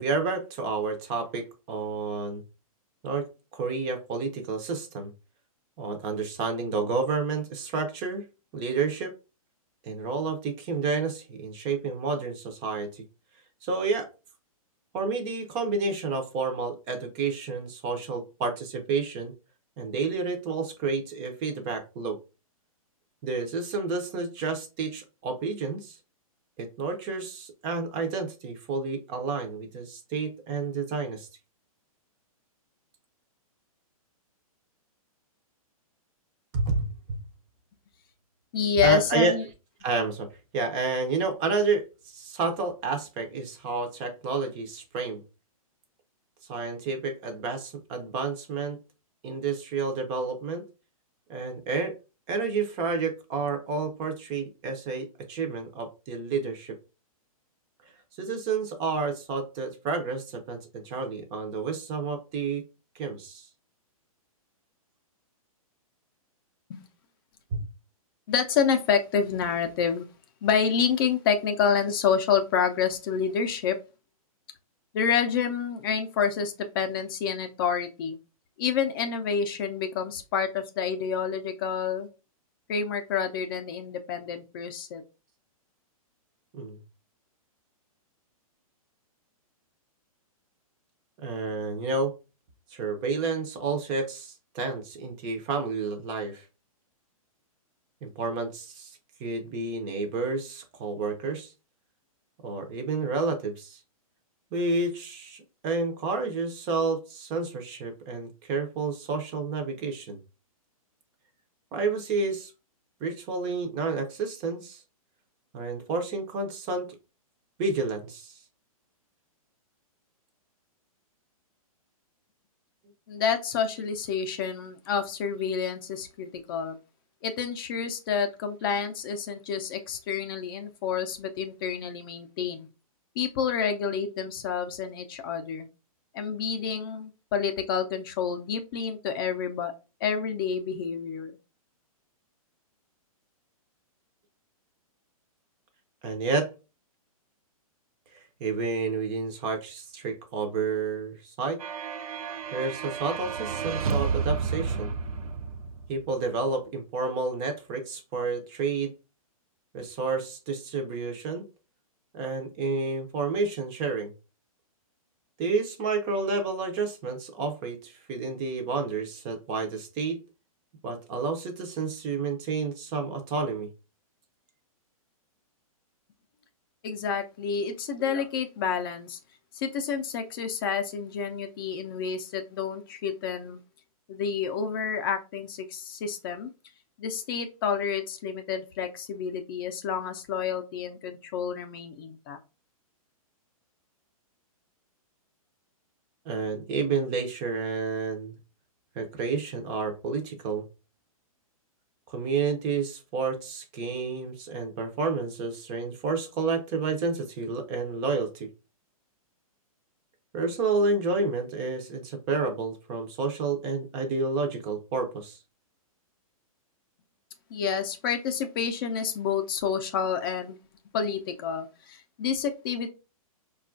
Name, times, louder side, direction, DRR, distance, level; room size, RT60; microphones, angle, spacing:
voice 1, 0.0-2.4 3.0-3.2 3.5-5.1 5.8-8.3 8.5-9.1 9.8-13.0 13.6-14.1 14.9-19.3 19.8-22.2 23.2-26.0 26.6-31.3 36.5-37.2 38.8-39.3 39.8-40.3 40.5-41.8 42.1-45.2 46.5-48.8 49.2-50.6 51.3-52.0 52.3-56.8 58.2-62.6 63.0-63.5 67.5-67.6 86.5-86.8 91.2-92.1 92.7-96.5 98.0-101.5 102.4-103.8 104.5-110.2 111.7-112.5 113.0-114.8 115.5-116.9 117.6-118.3 146.0-146.5 148.4-151.6 152.5-154.9 155.9-158.9 159.7-161.4 162.1-164.1 165.4-170.2 170.8-173.7 196.3-198.4 199.0-200.6 202.1-208.5 210.3-215.4, right 4 dB, 25° right, 6 dB, 0.5 m, -30 dB
voice 2, 38.5-39.4 66.7-66.9 68.3-70.1 70.4-73.8 74.9-78.2 78.6-82.1 82.7-85.0 123.1-126.8 127.2-132.7 133.2-135.7 136.1-139.7 140.0-141.3 176.8-179.2 179.5-183.6 184.1-186.5 187.0-192.4 217.5-220.6 220.9-222.9, left 7 dB, 40° left, 7 dB, 0.4 m, -28 dB
sound 1, 151.6-156.3, right 5 dB, 70° right, 0.5 m, -31 dB
4.1 x 2.3 x 2.5 m, 0.29 s
hypercardioid pair, 150°, 19 cm